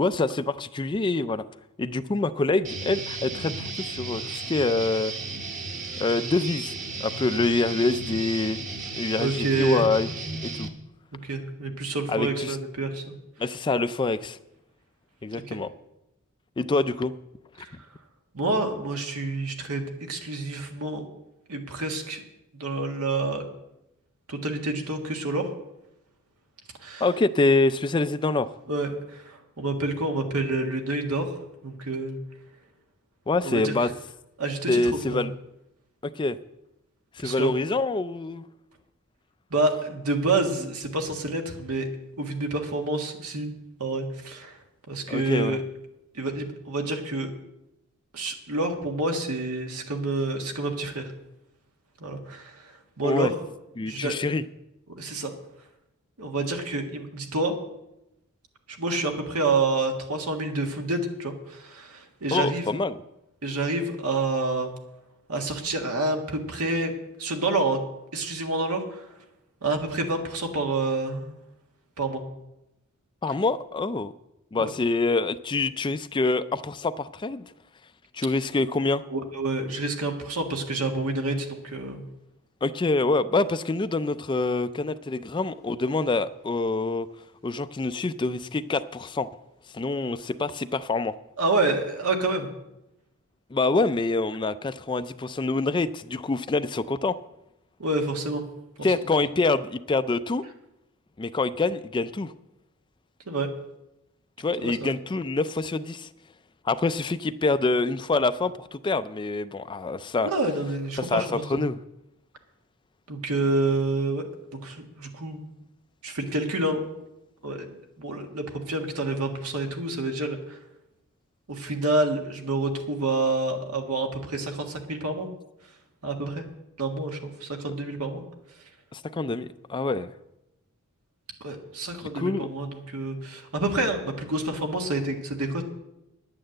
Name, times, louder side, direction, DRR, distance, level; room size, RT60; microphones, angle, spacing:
voice 1, 0.0-1.4 1.8-5.1 6.0-6.7 7.0-8.6 9.0-10.1 10.4-10.7 12.1-12.6 13.4-14.4 15.2-15.7 16.6-17.1 27.0-28.5 33.3-33.9 34.7-35.3 36.2-36.4 37.2-38.4 45.1-45.6 53.0-53.3 53.8-54.4 62.3-63.0 73.2-74.1 74.5-77.4 78.1-79.0 82.6-87.1 87.4-89.3 89.7-91.1 93.5-97.2 98.8-100.4 101.2-102.3 104.4-106.1 106.6-110.3 111.0-111.8 128.9-130.1 132.1-132.5, left 3 dB, 20° left, 13 dB, 0.3 m, -26 dB
Guitar, 2.6-10.7, right 3 dB, 35° right, 1.2 m, -34 dB
voice 2, 9.2-9.9 11.2-13.1 15.5-15.6 17.6-17.8 18.3-21.1 21.5-22.2 22.5-23.4 24.3-25.5 26.8-27.1 28.7-31.4 31.6-32.2 33.4-33.7 34.4-35.3 37.2-37.5 39.5-41.9 42.2-43.5 43.8-44.6 44.9-45.6 46.1-47.3 48.1-51.1 52.0-53.3 53.9-54.2 54.9-55.3 56.2-57.6 58.7-62.7 63.4-64.7 65.3-66.9 67.2-67.8 68.1-69.1 69.6-71.3 72.0-72.2 74.5-74.7 79.1-82.0 91.4-92.5 97.8-98.5 103.3-103.5 104.6-104.9 110.2-111.7 113.1-114.3 114.5-115.5 116.0-116.9 117.4-120.6 121.5-125.3 126.0-126.5 126.8-128.2 131.4-135.6, right 2 dB, 90° right, 3 dB, 1.8 m, -28 dB
10.5 x 8.8 x 7.7 m, 0.90 s
head